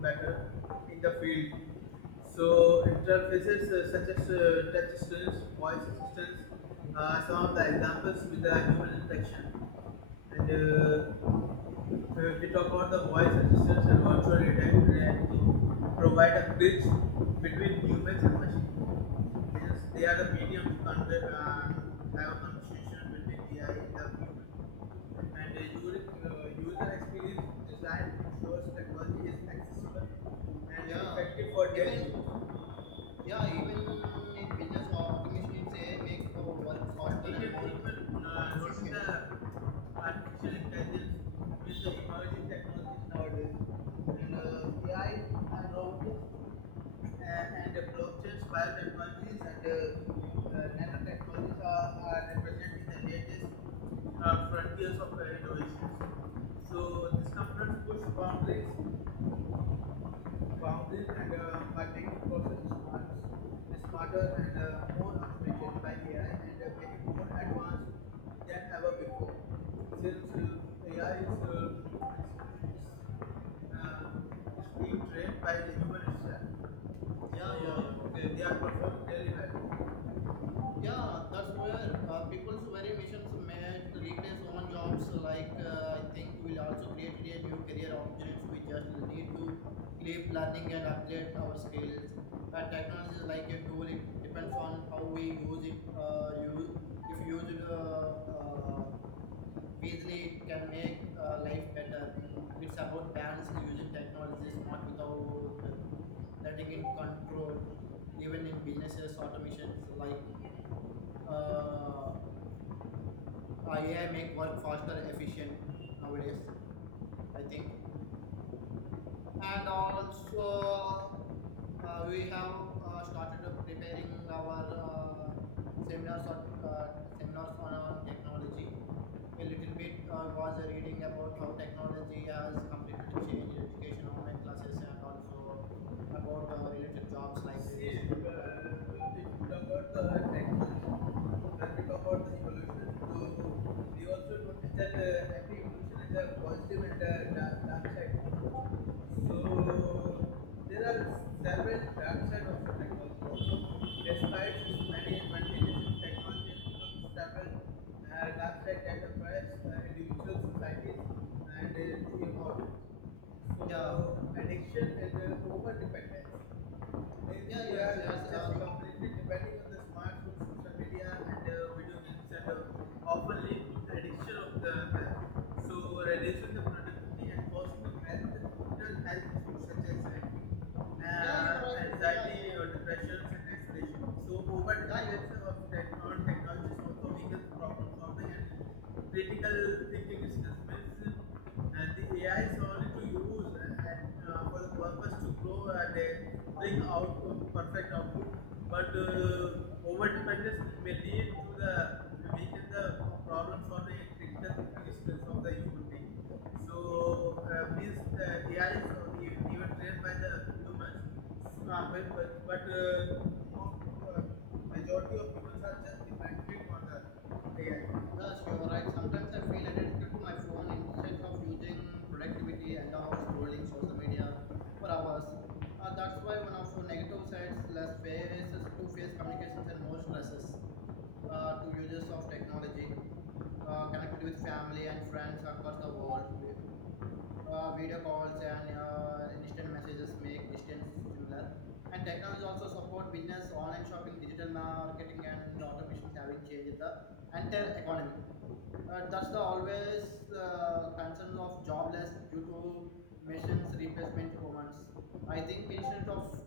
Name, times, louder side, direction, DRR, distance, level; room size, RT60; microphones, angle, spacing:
voice 1, 0.0-0.3 1.2-1.4 2.4-4.0 4.3-4.8 5.1-5.3 5.6-5.8 6.2-6.3 7.0-9.2 10.3-11.4 11.9-19.0 19.3-21.7 22.1-22.3 23.6-24.0 25.4-25.7 25.9-26.0 26.8-27.0 27.2-27.3 27.8-28.1 28.4-28.6 29.2-29.3 30.7-30.8 31.2-31.3 31.5-32.2 33.4-33.7 35.1-35.2 37.0-37.7 38.2-38.5 38.9-39.2 40.0-40.1 40.4-41.0 41.7-42.3 43.1-43.5 44.3-45.2 45.5-46.1 47.2-47.7 48.0-48.1 48.5-48.8 49.6-49.9 50.5-50.7 51.3-52.2 53.0-53.2 54.2-54.9 55.2-55.6 56.7-57.1 57.6-58.6 59.2-59.6 60.6-61.9 62.2-62.4 63.9-65.1 65.6-66.3 66.6-66.7 67.3-67.8 68.5-68.9 70.0-70.5 70.9-71.7 73.8-74.0 74.9-76.0 76.2-76.3 77.5-77.8 78.4-79.5 80.8-80.9 84.8-85.0 133.1-133.4 137.8-138.0 139.5-141.3 141.9-142.2 143.2-143.3 144.1-144.2 144.8-145.2 146.1-146.5 147.0-148.1 149.2-150.2 150.7-151.0 151.4-152.6 153.2-156.4 156.8-156.9 157.2-157.3 158.1-158.9 159.3-159.4 160.6-160.7 161.6-162.5 163.6-164.9 165.2-165.3 167.7-168.0 168.3-168.4 171.5-171.7 172.5-172.6 173.1-173.6 173.9-174.0 174.3-175.1 175.7-176.3 177.5-177.6 178.1-178.2 178.8-179.2 181.0-183.0 183.5-183.6 184.5-184.7 185.1-185.2 185.7-186.3 187.0-187.1 187.6-187.7 189.1-189.7 191.7-192.8 193.1-193.3 193.9-194.0 194.3-194.5 194.8-194.9 195.5-196.1 196.6-197.3 197.7-198.2 198.7-199.5 199.9-200.4 200.9-201.2 201.6-201.9 202.7-202.9 203.3-203.5 203.7-203.8 205.4-205.5 206.8-207.9 208.2-208.8 209.6-210.4 210.8-210.9 211.7-212.0 212.5-213.0 214.9-215.2 217.6-217.8 218.5-218.6 219.5-219.6 253.5-253.6, left 8 dB, 80° left, 5 dB, 1.7 m, -32 dB
voice 2, 29.8-30.2 30.8-31.3 31.7-32.1 32.4-32.5 33.2-37.9 38.5-39.0 42.8-43.0 67.4-67.6 72.0-72.1 77.3-78.4 80.6-89.5 90.0-92.0 92.5-96.7 97.0-98.9 99.7-102.1 102.6-105.8 106.4-107.6 108.2-110.2 111.3-112.2 113.6-115.5 116.0-116.4 117.3-117.7 119.4-121.1 121.8-125.3 125.9-128.7 129.4-135.6 136.1-138.0 138.4-138.6 139.0-139.1 148.5-148.7 163.6-164.0 167.5-168.8 181.2-182.7 184.9-185.3 192.2-192.4 196.6-196.7 201.3-201.5 218.1-224.3 224.8-225.3 225.8-230.6 231.3-232.9 233.6-236.6 237.5-240.8 241.1-241.5 241.9-247.0 247.3-248.2 248.9-252.8 253.2-254.9 255.3-256.3, left 5 dB, 60° left, 3 dB, 1.8 m, -42 dB
10.0 x 3.7 x 4.9 m, 1.0 s
omnidirectional pair, 3.7 m